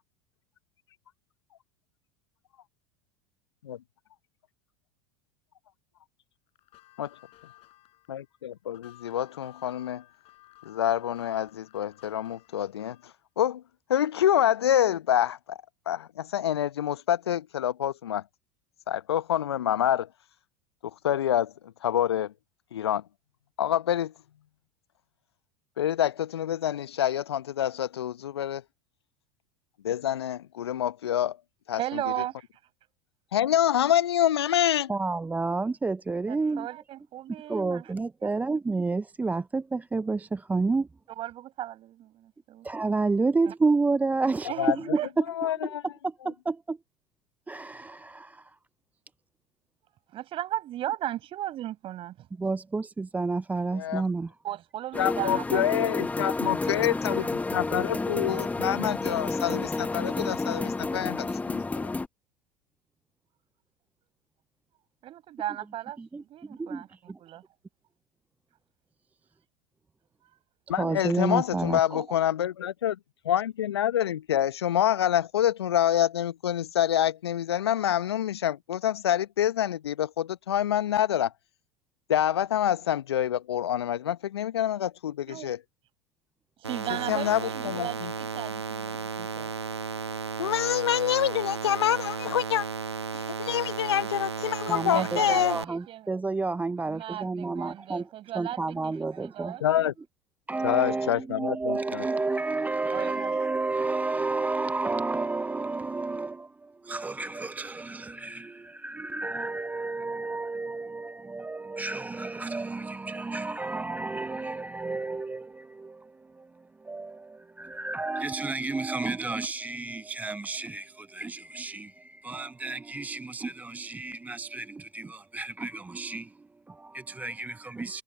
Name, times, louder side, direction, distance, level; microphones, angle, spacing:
sound 1, 6.6-13.1, left 17 dB, 45° left, 7.8 m, -56 dB
voice 1, 8.1-10.0 10.6-13.6 13.9-15.6 15.9-18.2 18.9-20.1 20.8-22.3 22.7-23.0 23.6-24.1 25.8-28.6 29.8-31.4 31.7-32.0 33.3-34.9 44.6-45.0 45.3-45.8 53.7-54.0 55.0-61.9 70.7-73.0 73.2-81.3 82.1-85.6 87.1-88.1 90.4-92.6 93.1-95.6 99.6-99.9 100.6-102.0, left 11 dB, 75° left, 1.0 m, -27 dB
voice 2, 31.8-32.4 34.6-34.7 36.3-37.9 38.2-38.6 41.2-42.7 43.5-43.6 44.5-45.1 50.1-52.3 54.4-57.3 65.0-67.4 85.3-85.5 86.6-89.5 94.9-96.1 96.9-98.9 99.2-99.9 102.9-103.4, right 13 dB, 40° right, 6.3 m, -36 dB
voice 3, 34.9-36.7 37.5-40.9 42.6-45.2 45.6-45.7 46.0-46.8 47.5-48.5 52.4-54.3 66.0-67.2 70.8-72.0 94.7-98.1 98.3-99.6 100.5-128.0, right 3 dB, 10° right, 0.6 m, -30 dB
sound 2, 54.9-62.1, left 3 dB, 10° left, 1.1 m, -30 dB
sound 3, 86.6-95.6, right 5 dB, 85° right, 1.1 m, -34 dB
figure-of-eight pair, 80°, 14 cm